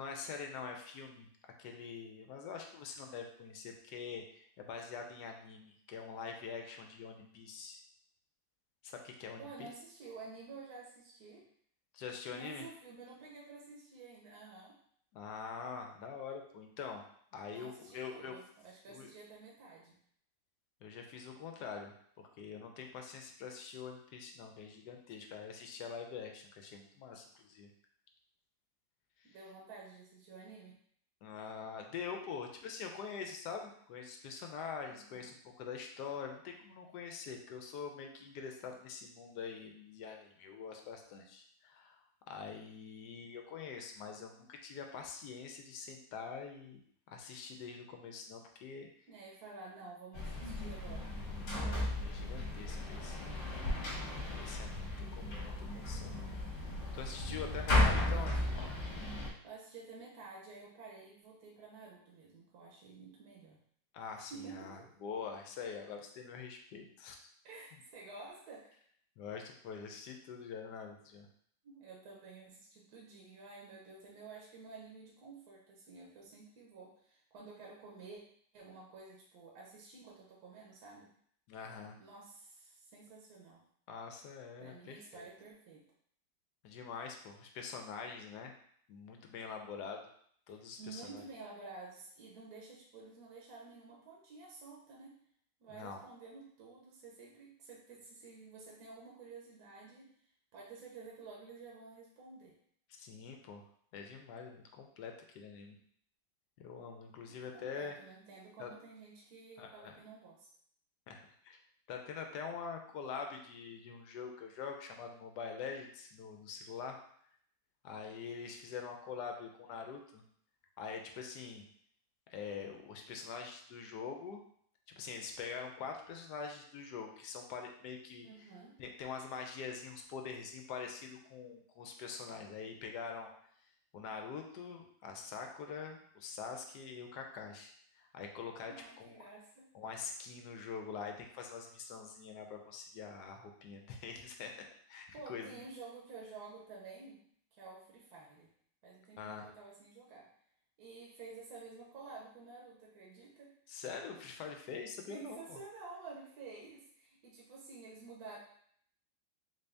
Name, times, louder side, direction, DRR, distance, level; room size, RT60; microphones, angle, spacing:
voice 1, 0.0-7.8 8.8-9.7 11.9-12.6 15.1-17.0 17.3-18.3 18.9-19.1 20.8-27.7 29.2-29.4 31.2-42.0 42.3-46.8 47.1-48.9 51.6-53.5 54.4-56.3 56.9-58.3 63.9-67.2 69.2-71.3 81.5-82.0 83.9-85.3 86.6-88.5 88.9-90.1 90.5-91.2 95.7-96.0 102.9-103.6 103.9-105.8 106.6-107.9 108.6-108.7 109.6-110.0 111.1-111.6 111.9-117.0 117.8-120.2 120.8-121.6 122.3-124.4 124.9-128.3 128.8-133.3 133.9-139.2 139.7-145.6 149.2-149.5 153.7-155.6, left 6 dB, 75° left, 3 dB, 1.1 m, -45 dB
voice 2, 9.4-11.5 12.3-14.8 17.4-20.0 29.2-30.8 34.9-35.3 49.1-51.2 57.6-58.4 59.4-63.6 64.3-64.9 67.4-68.8 71.6-78.2 78.5-81.1 82.0-83.7 84.6-85.9 90.8-95.2 95.6-100.1 100.5-102.6 107.3-110.5 128.2-128.8 138.7-139.8 145.1-148.5 148.8-150.3 150.8-153.6 155.1-158.4, right 4 dB, 65° right, -3 dB, 1.2 m, -51 dB
sound 1, 50.1-59.3, left 1 dB, 50° left, 1.2 m, -35 dB
3.7 x 2.7 x 3.3 m, 0.62 s
omnidirectional pair, 1.9 m